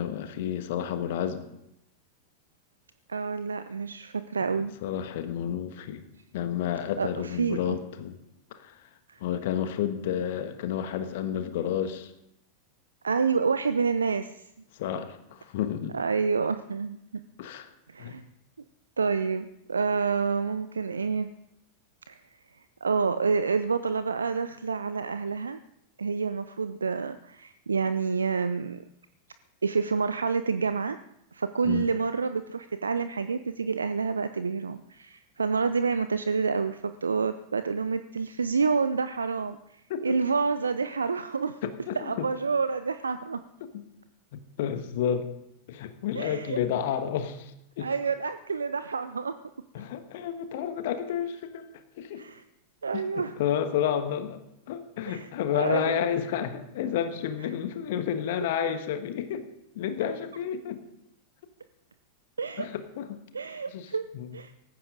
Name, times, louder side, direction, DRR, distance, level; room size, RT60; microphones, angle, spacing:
voice 1, 0.0-1.5 4.5-6.0 6.3-8.2 8.5-8.8 9.2-12.1 14.7-16.0 17.4-17.7 18.0-18.1 31.6-31.9 39.9-40.2 41.6-42.3 43.6-43.8 44.3-45.3 45.7-47.5 47.8-47.9 49.7-51.7 52.0-52.2 53.1-54.4 54.7-59.5 59.7-60.8 62.6-63.2 63.7-64.3, left 9 dB, 55° left, 9 dB, 1.4 m, -31 dB
voice 2, 3.1-4.7 7.0-7.8 9.1-9.2 13.0-14.4 15.9-17.2 17.9-18.2 19.0-21.3 22.1-22.2 22.8-25.6 26.0-28.8 29.6-31.0 31.3-41.6 42.0-43.4 46.1-46.6 47.8-49.4 52.2-52.4 52.8-53.3 55.1-55.3 55.5-56.2 62.4-62.7 63.3-64.0 64.3-64.5, right 5 dB, 75° right, 12 dB, 0.5 m, -28 dB
18.5 x 15.0 x 3.8 m, 0.79 s
figure-of-eight pair, 90°, 0 cm